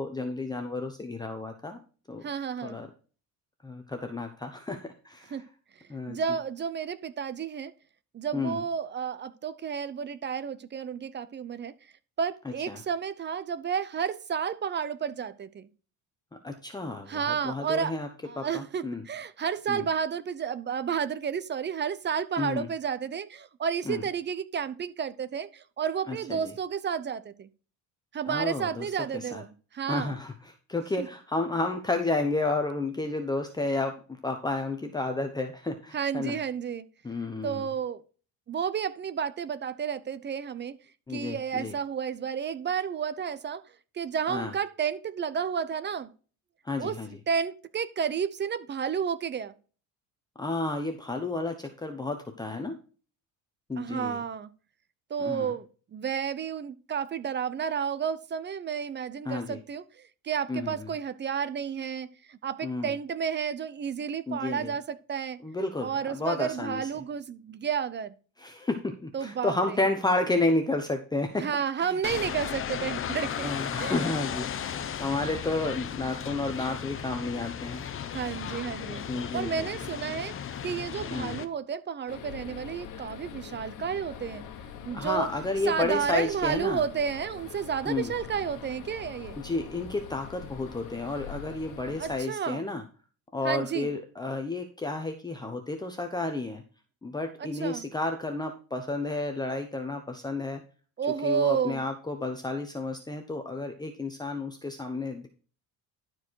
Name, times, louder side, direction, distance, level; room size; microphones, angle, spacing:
voice 1, 0.0-1.8 2.1-2.2 2.6-2.9 3.6-5.4 5.9-6.2 8.3-8.6 12.7-12.8 16.4-18.1 18.4-19.0 19.7-19.8 22.4-22.7 23.8-24.0 26.1-26.5 28.3-28.9 29.2-29.4 29.8-33.9 34.2-36.4 37.0-37.7 41.1-41.8 44.3-44.5 46.6-47.1 50.4-52.8 53.7-54.2 55.2-55.5 59.2-59.6 60.5-60.9 62.6-62.9 64.3-64.7 65.4-66.9 68.4-71.4 71.8-72.0 73.4-77.8 79.1-79.7 81.1-81.4 84.9-86.8 87.9-88.1 89.4-92.8 93.3-96.6 97.0-100.6 101.2-105.3, left 2 dB, 10° left, 0.9 m, -31 dB
voice 2, 2.2-2.8 5.3-5.4 6.1-7.7 8.1-11.7 12.2-15.7 17.1-18.0 18.2-27.5 28.1-30.1 31.0-31.1 35.9-36.9 37.4-38.0 38.5-40.8 41.1-43.6 43.9-46.1 46.8-47.0 47.3-49.5 53.8-54.5 55.1-65.4 65.8-68.1 69.1-69.8 71.4-73.5 73.8-74.1 78.1-79.0 79.3-80.4 80.6-84.4 84.9-85.3 85.7-89.4 92.0-92.7 93.4-93.9 97.4-97.9 101.0-101.8, right 7 dB, 30° right, 0.6 m, -31 dB
sound 1, 72.0-81.4, left 8 dB, 35° left, 0.9 m, -35 dB
sound 2, 82.1-92.2, left 8 dB, 55° left, 1.5 m, -43 dB
12.5 x 4.6 x 4.6 m
cardioid pair, 135°, 37 cm